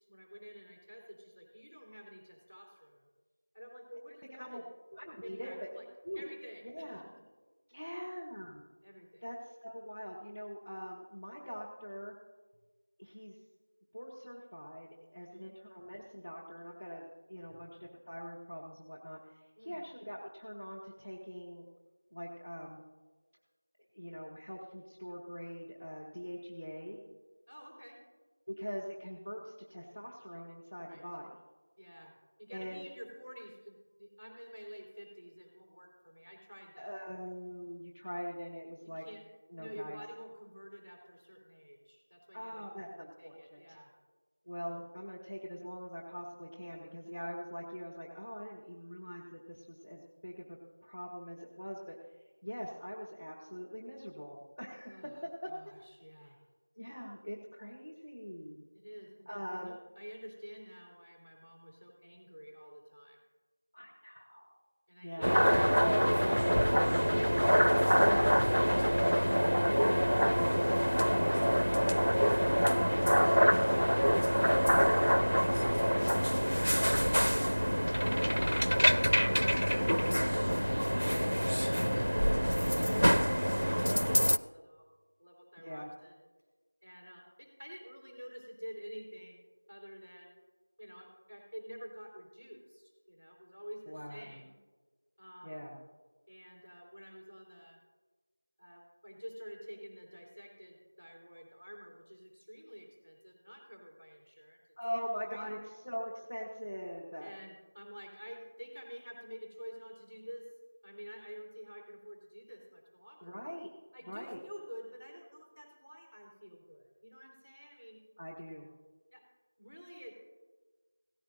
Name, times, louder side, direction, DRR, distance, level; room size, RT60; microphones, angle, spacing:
voice 1, 0.0-3.1 3.5-4.7 5.2-5.9 6.1-7.2 7.9-8.0 8.8-9.2 15.2-15.5 17.5-17.6 19.6-19.8 27.5-28.0 30.8-31.0 31.8-32.1 32.4-37.0 38.8-39.2 39.5-43.9 44.6-44.8 54.9-55.2 55.5-56.4 58.7-63.2 78.0-82.2 82.5-84.9 85.2-86.2 86.8-89.4 89.7-90.4 90.8-94.5 95.2-95.7 96.3-97.8 98.6-104.6 105.3-105.5 107.2-110.5 110.8-113.4 113.9-118.0 119.1-119.2 119.6-120.1, equal, 10° right, -2 dB, 2.9 m, -50 dB
voice 2, 4.3-4.6 4.9-5.7 6.0-6.3 6.6-7.0 7.7-8.6 9.2-12.1 13.0-13.4 13.9-21.7 22.1-22.8 23.9-27.0 28.5-31.4 32.5-32.9 36.8-39.0 39.5-40.0 42.3-43.8 44.5-52.0 52.4-55.1 55.4-55.5 56.2-56.3 56.8-58.6 59.3-59.7 63.7-64.5 65.0-65.3 67.9-72.1 72.7-73.1 85.6-85.9 93.9-94.4 95.4-95.8 104.8-107.3 113.2-113.7 114.1-114.4 118.2-118.7, equal, 15° left, -5 dB, 0.5 m, -43 dB
sound 1, 65.2-84.4, equal, 90° right, 0.4 m, -26 dB
17.0 x 14.5 x 2.6 m, 1.3 s
figure-of-eight pair, 180°, 0 cm